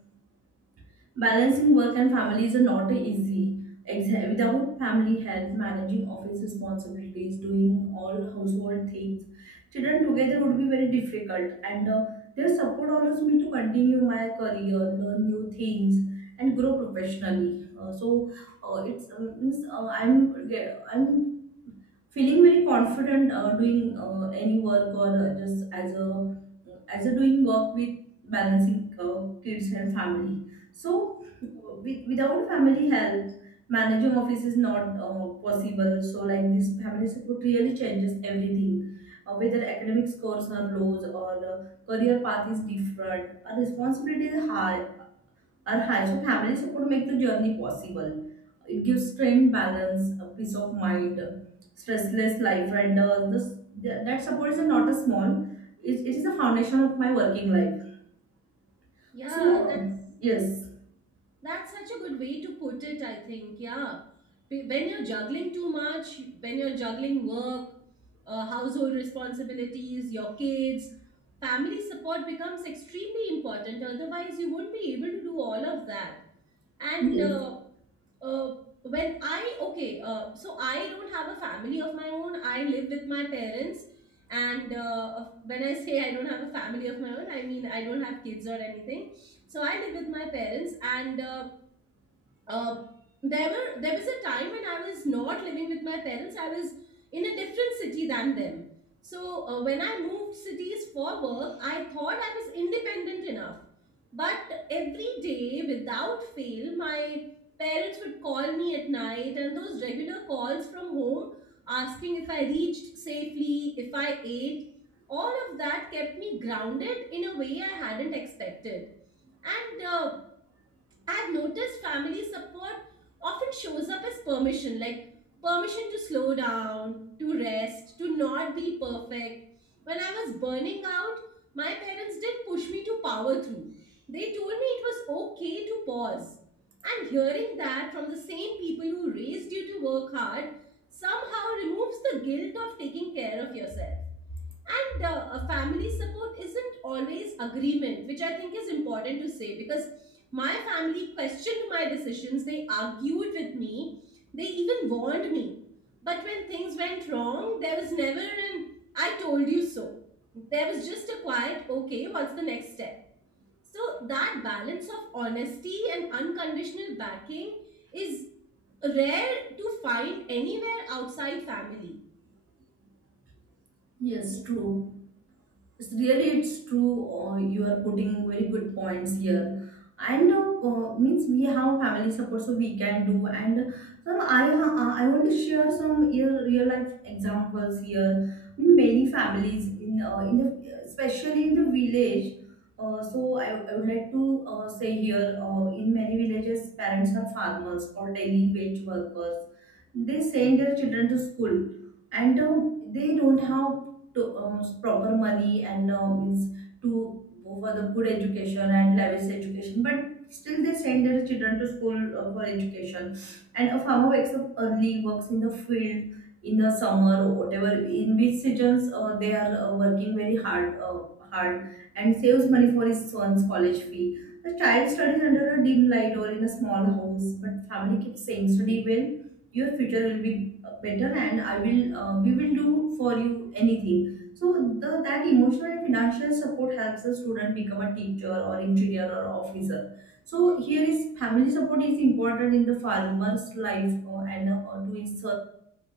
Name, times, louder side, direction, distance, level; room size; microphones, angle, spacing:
voice 1, 1.2-12.1 12.4-21.3 22.2-26.4 26.6-28.0 28.2-30.4 30.8-33.2 33.7-44.9 45.7-48.3 48.6-51.4 51.9-55.5 55.8-57.8 59.4-59.9 60.2-60.6 77.0-77.4 174.0-174.9 175.8-192.3 192.8-199.4 199.9-201.7 202.1-203.8 204.1-210.1 210.4-216.1 216.4-221.0 221.3-229.1 229.5-234.1 234.4-239.8 240.3-245.3, right 3 dB, 50° right, 0.9 m, -25 dB
voice 2, 59.1-59.8 61.4-64.0 64.5-67.7 68.3-70.9 71.4-76.1 76.8-77.5 78.2-78.5 78.8-83.8 84.3-91.5 92.5-92.8 93.2-96.7 97.1-98.6 99.0-103.5 104.1-107.2 107.6-111.3 111.7-114.6 115.1-118.8 119.4-120.2 121.1-122.8 123.2-125.0 125.4-129.3 129.9-131.2 131.5-133.7 134.1-136.3 136.8-140.5 141.0-144.0 144.7-149.8 150.3-153.9 154.3-155.5 156.0-158.6 158.9-159.9 160.3-162.9 163.7-167.6 167.9-168.2 168.8-172.0 174.3-174.4, right 3 dB, 15° right, 0.6 m, -32 dB
3.1 x 2.5 x 2.3 m
cardioid pair, 90°, 30 cm